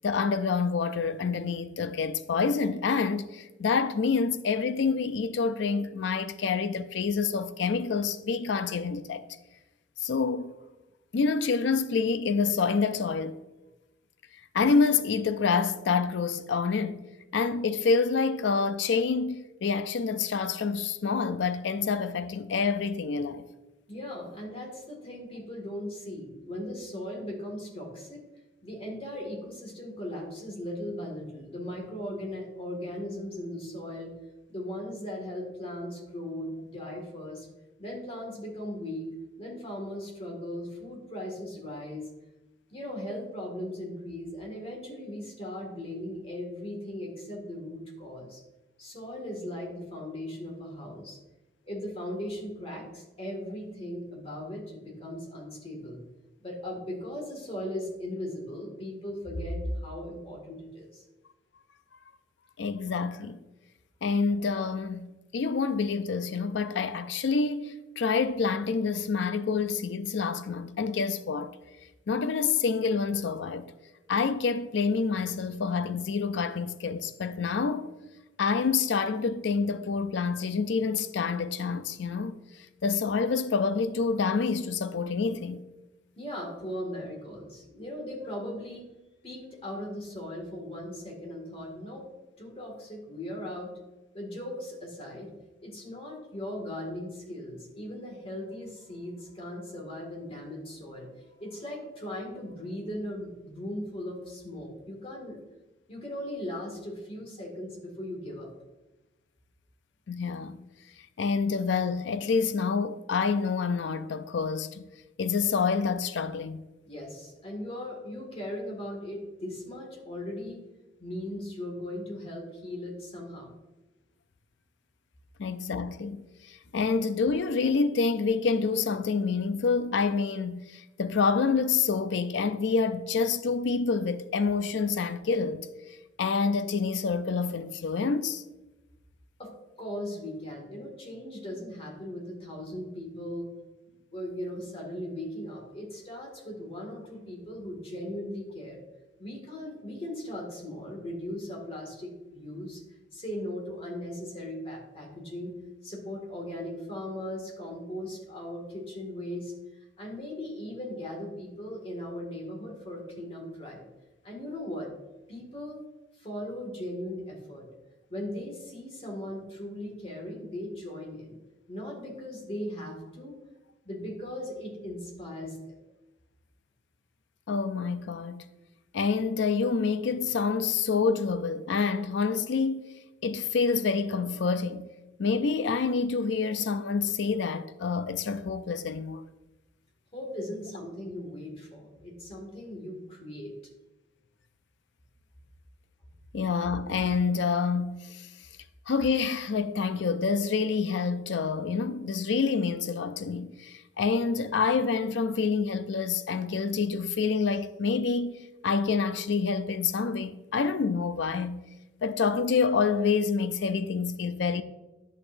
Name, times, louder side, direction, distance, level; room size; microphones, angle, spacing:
voice 1, 0.0-9.2 10.0-10.5 11.1-13.4 14.5-17.1 17.3-23.5 62.6-63.4 64.0-71.5 72.1-73.7 74.1-77.9 78.4-82.4 82.8-85.6 110.1-110.6 111.2-114.8 115.2-116.7 125.4-135.7 136.2-138.4 177.5-178.4 178.9-182.9 183.2-184.9 185.2-189.2 196.3-198.3 198.9-211.6 212.0-214.6, left 5 dB, 65° left, 0.4 m, -27 dB
voice 2, 23.9-28.2 28.6-34.1 34.5-37.5 37.8-39.1 39.4-42.1 42.7-48.4 48.8-51.2 51.7-56.0 56.4-61.0 86.2-88.9 89.2-92.1 92.4-93.7 94.1-95.3 95.6-105.4 105.9-108.5 116.9-120.6 121.0-123.5 139.4-139.5 139.8-143.5 143.9-148.8 149.2-152.8 153.1-155.5 155.8-159.5 160.0-163.8 164.2-164.9 165.3-165.8 166.2-167.7 168.1-171.4 171.7-173.4 173.8-175.8 190.1-193.5, left 1 dB, 30° left, 2.0 m, -38 dB
10.5 x 6.4 x 2.6 m
head